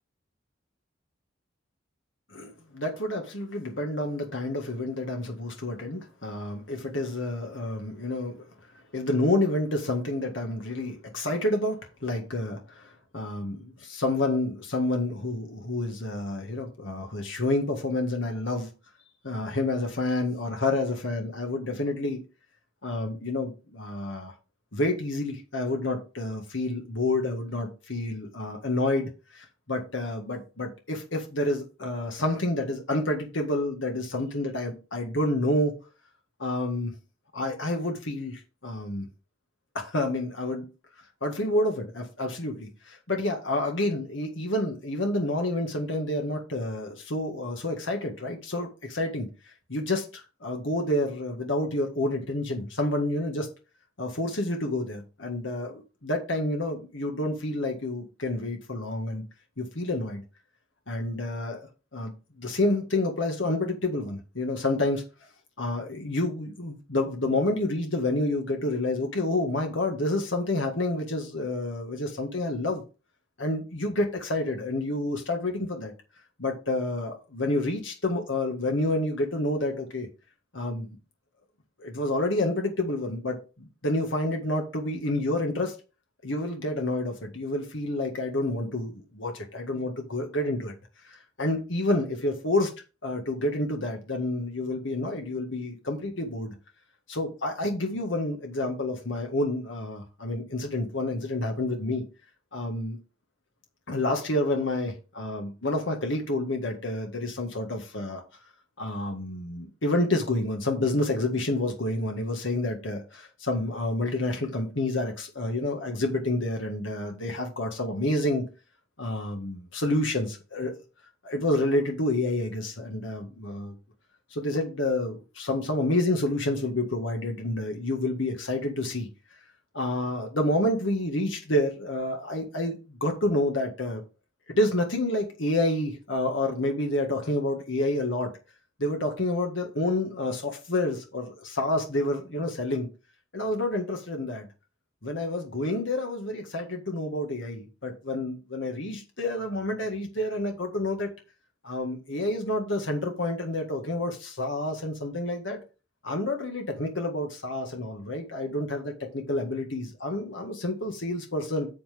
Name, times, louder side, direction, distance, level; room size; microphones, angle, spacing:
voice 1, 2.3-8.5 8.9-18.7 19.2-22.2 22.8-24.3 24.7-35.7 36.4-36.9 37.3-39.1 39.8-40.7 41.2-49.3 49.7-53.5 54.0-59.2 59.6-60.2 60.9-61.6 61.9-65.0 65.6-72.8 73.4-75.9 76.4-80.1 80.5-81.0 81.8-85.8 86.3-90.7 91.0-92.7 93.0-96.5 97.1-102.0 102.5-103.0 103.9-108.2 108.8-118.5 119.0-120.7 121.2-123.7 124.3-129.1 129.7-134.0 134.5-138.3 138.8-142.9 143.3-144.5 145.0-151.1 151.6-155.6 156.1-161.7, left 1 dB, 75° left, 1.8 m, -29 dB
8.5 x 7.8 x 3.6 m
head